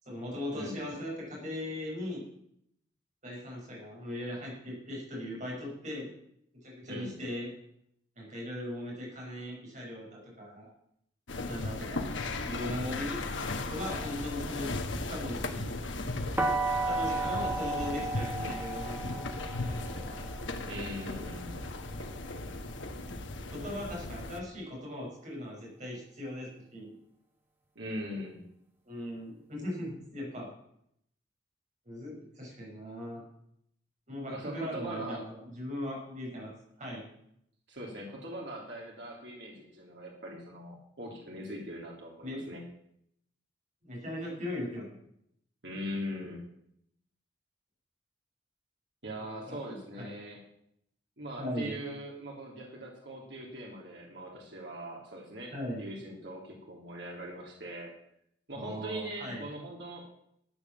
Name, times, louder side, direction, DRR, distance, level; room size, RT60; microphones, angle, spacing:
voice 1, 0.0-2.2 3.2-6.1 6.5-7.5 8.2-10.7 11.5-12.2 12.4-14.7 15.1-15.7 16.8-19.2 19.7-20.0 23.3-26.9 28.8-30.5 31.8-33.2 34.1-36.5 36.8-37.0 42.2-42.4 43.8-45.0 49.2-50.1 51.4-51.7 55.5-55.8 58.5-59.5, left 1 dB, 40° right, -2 dB, 6.7 m, -39 dB
sound 1, 11.3-24.4, left 2 dB, 80° left, 1.4 m, -37 dB
sound 2, 16.4-22.2, right 2 dB, 10° right, 1.5 m, -34 dB
voice 2, 20.7-21.7 27.7-28.4 34.3-35.2 37.7-42.6 45.6-46.4 49.0-50.4 51.2-55.5 55.8-57.9 58.5-60.0, equal, 65° right, -2 dB, 3.2 m, -41 dB
14.0 x 8.6 x 7.4 m, 0.73 s
head